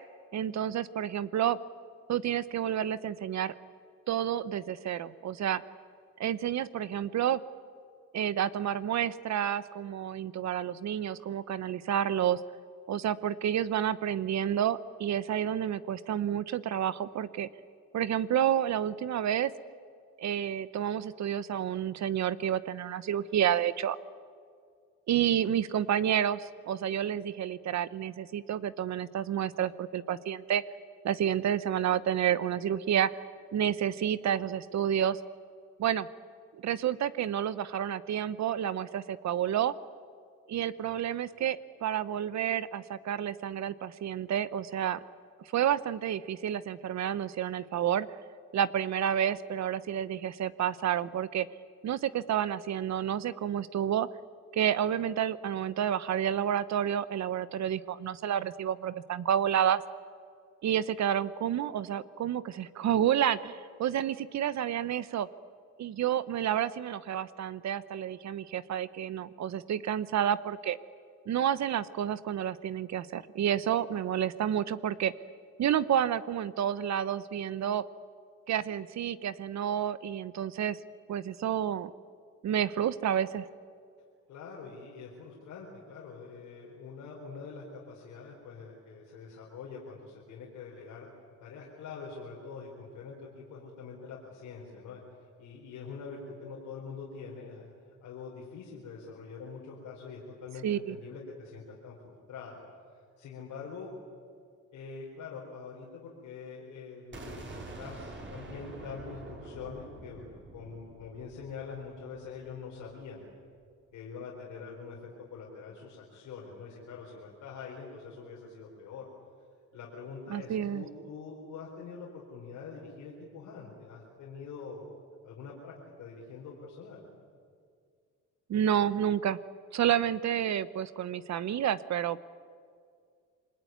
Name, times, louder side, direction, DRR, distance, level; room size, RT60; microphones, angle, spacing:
voice 1, 0.3-1.6 2.1-3.5 4.1-5.6 6.2-7.4 8.1-12.4 12.9-17.5 17.9-19.5 20.2-24.0 25.1-30.6 31.0-33.1 33.5-35.2 35.8-36.1 36.6-39.7 40.5-45.0 45.5-48.1 48.5-51.5 51.8-54.1 54.5-59.8 60.6-65.3 65.8-70.8 71.3-75.1 75.6-77.8 78.5-80.8 81.1-81.9 82.4-83.5 100.6-101.0 120.3-120.8 128.5-129.4 129.7-132.2, right 10 dB, 65° right, 15 dB, 1.0 m, -30 dB
voice 2, 84.3-91.1 91.4-97.7 98.0-101.9 102.3-102.6 102.9-103.9 104.7-113.3 113.9-119.0 119.7-124.8 125.2-127.0, left 5 dB, 85° left, -2 dB, 4.6 m, -44 dB
sound 1, 107.1-112.9, right 3 dB, 40° right, 6.2 m, -46 dB
28.0 x 21.5 x 9.4 m, 2.2 s
cardioid pair, 90°, 30 cm